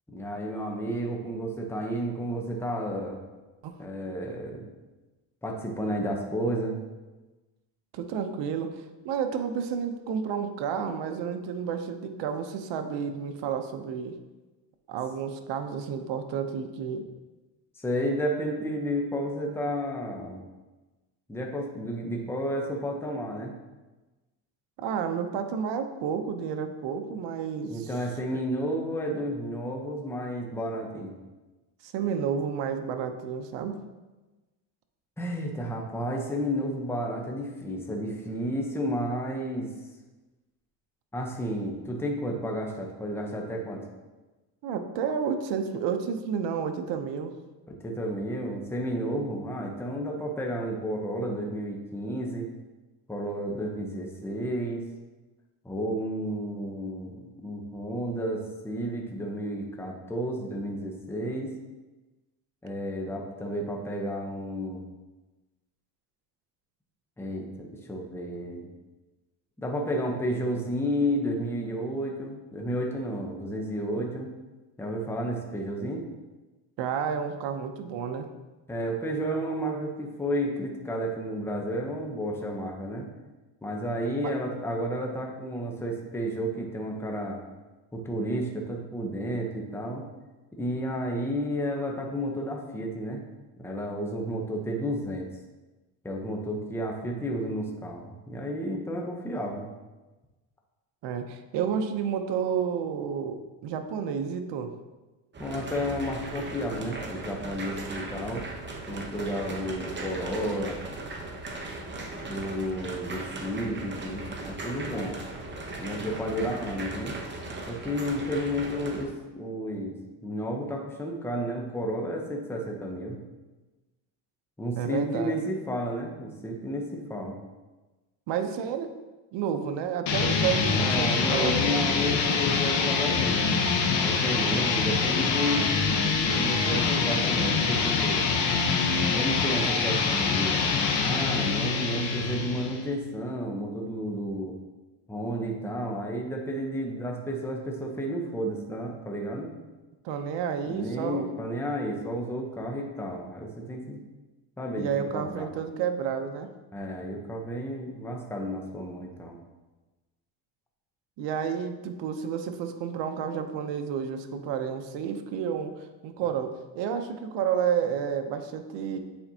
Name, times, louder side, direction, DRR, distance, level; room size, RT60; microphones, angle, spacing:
voice 1, 0.1-3.2 3.8-4.6 5.4-6.8 17.7-20.4 21.3-23.5 27.7-31.1 35.2-39.7 41.1-43.8 47.7-52.5 53.1-54.8 55.6-61.5 62.6-64.8 67.2-68.7 69.6-74.3 74.8-76.1 78.7-83.1 83.6-87.4 87.9-90.0 90.6-93.2 93.6-95.3 96.0-99.7 105.4-108.4 108.9-110.8 112.3-115.2 115.8-117.2 117.7-123.2 124.6-127.4 130.7-133.5 134.0-135.7 136.2-138.3 139.1-140.6 141.0-144.5 145.1-149.5 150.7-154.0 154.6-155.5 156.7-159.4, equal, 5° left, 1 dB, 0.8 m, -32 dB
voice 2, 7.9-14.2 14.9-17.0 24.8-27.9 28.3-28.4 31.8-33.8 44.6-47.3 76.8-78.3 84.2-84.3 101.0-104.7 124.8-125.3 128.3-128.9 129.3-131.9 150.0-151.3 154.7-156.5 161.2-169.0, right 7 dB, 65° right, 7 dB, 0.8 m, -31 dB
sound 1, 105.3-119.0, right 2 dB, 25° right, 0.9 m, -38 dB
sound 2, 130.1-142.9, left 5 dB, 65° left, 1.1 m, -25 dB
8.5 x 4.4 x 2.8 m, 1.2 s
cardioid pair, 105°, 45 cm